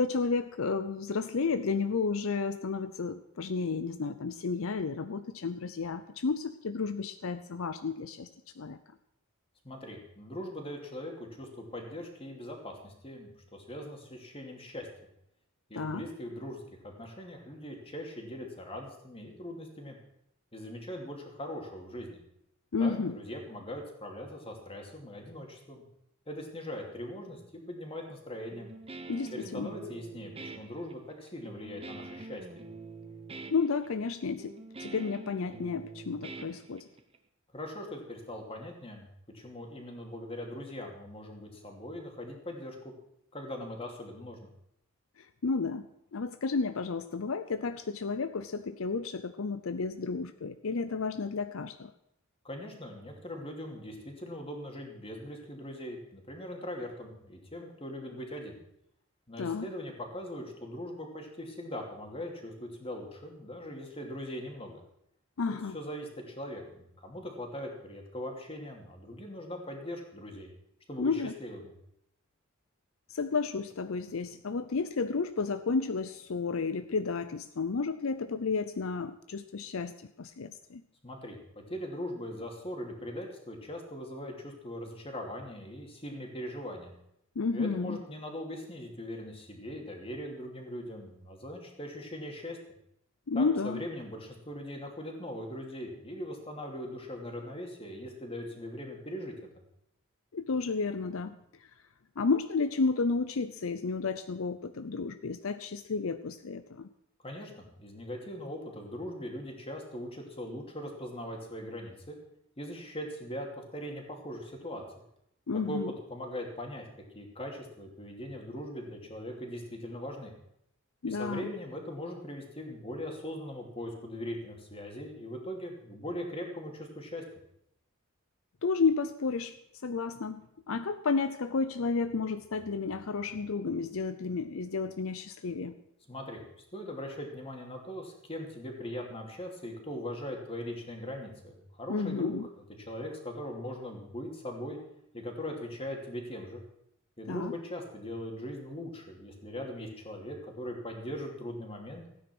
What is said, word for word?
Когда человек, э, взрослеет, для него уже становится важнее, я не знаю, там семья или работа, чем друзья. Почему все-таки дружба считается важной для счастья человека? Смотри, дружба дает человеку чувство поддержки и безопасности, что связано с ощущением счастья. И в Так. близких дружеских отношениях люди чаще делятся радостями и трудностями и замечают больше хорошего в жизни. Так, Мгм. друзья помогают справляться со стрессом и одиночеством. Это снижает тревожность и поднимает настроение. Теперь Действительно. становится яснее, почему дружба так сильно влияет на наше счастье. Ну да, конечно, я те- теперь мне понятнее, почему так происходит. Хорошо, что теперь стало понятнее, почему именно благодаря друзьям мы можем быть собой и находить поддержку, когда нам это особенно нужно. Ну да. А вот скажи мне, пожалуйста, бывает ли так, что человеку все-таки лучше какому-то без дружбы? Или это важно для каждого? Конечно, некоторым людям действительно удобно жить без близких друзей, например, интровертам и тем, кто любит быть один. Но Так. исследования показывают, что дружба почти всегда помогает чувствовать себя лучше, даже если друзей немного. Тут Ага. все зависит от человека. Кому-то хватает редкого общения, а другим нужна поддержка друзей, чтобы быть Ну да. счастливыми. Соглашусь с тобой здесь. А вот если дружба закончилась ссорой или предательством, может ли это повлиять на чувство счастья впоследствии? Смотри, потеря дружбы из-за ссор или предательства часто вызывает чувство разочарования и сильные переживания. И это Угу. может ненадолго снизить уверенность в себе и доверие к другим людям, а значит и ощущение счастья. Ну Так, да. со временем большинство людей находят новых друзей или восстанавливают душевное равновесие, если дают себе время пережить это. И тоже верно, да. А можно ли чему-то научиться из неудачного опыта в дружбе и стать счастливее после этого? Конечно, из негативного опыта в дружбе люди часто учатся лучше распознавать свои границы и защищать себя от повторения похожих ситуаций. Такой Мгм. опыт помогает понять, какие качества и поведение в дружбе для человека действительно важны. И со Да, временем это может привести к более осознанному поиску доверительных связей и в итоге к более крепкому чувству счастья. тоже не поспоришь, согласна. А как понять, какой человек может стать для меня хорошим другом и сделать, для ме- и сделать меня счастливее? Смотри, стоит обращать внимание на то, с кем тебе приятно общаться и кто уважает твои личные границы. Хороший Мгм. друг– это человек, с которым можно быть собой и который отвечает тебе тем же. И Так. дружба часто делает жизнь лучше, если рядом есть человек, который поддержит трудный момент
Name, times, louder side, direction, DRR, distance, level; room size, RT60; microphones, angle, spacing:
voice 1, 0.0-8.3 8.6-8.8 15.7-16.1 22.7-23.2 29.1-29.7 33.5-34.5 34.8-36.8 45.4-45.9 46.1-51.9 59.4-59.7 65.4-65.8 71.0-71.3 73.1-80.8 87.4-88.0 93.3-93.8 100.3-101.4 102.2-106.9 115.5-115.9 121.0-121.5 128.6-129.5 129.8-130.4 130.7-135.8 141.9-142.5 147.2-147.5, left 4 dB, 70° left, 11 dB, 0.6 m, -32 dB
voice 2, 9.6-14.9 15.7-20.0 20.5-22.2 22.8-25.8 26.3-28.7 29.3-32.4 37.5-39.1 39.3-42.9 43.3-44.5 52.4-58.6 59.3-64.8 65.5-70.5 70.9-71.6 81.0-86.9 87.5-92.6 93.3-99.3 107.2-112.2 112.6-114.8 115.5-116.8 117.1-120.3 121.1-127.2 136.1-136.4 136.7-142.4 142.9-144.8 145.1-146.6 147.2-152.0, left 1 dB, 25° left, 1 dB, 2.7 m, -40 dB
Guitar, 28.5-37.2, right 3 dB, 25° right, 1.0 m, -45 dB
15.5 x 9.6 x 6.1 m, 0.76 s
head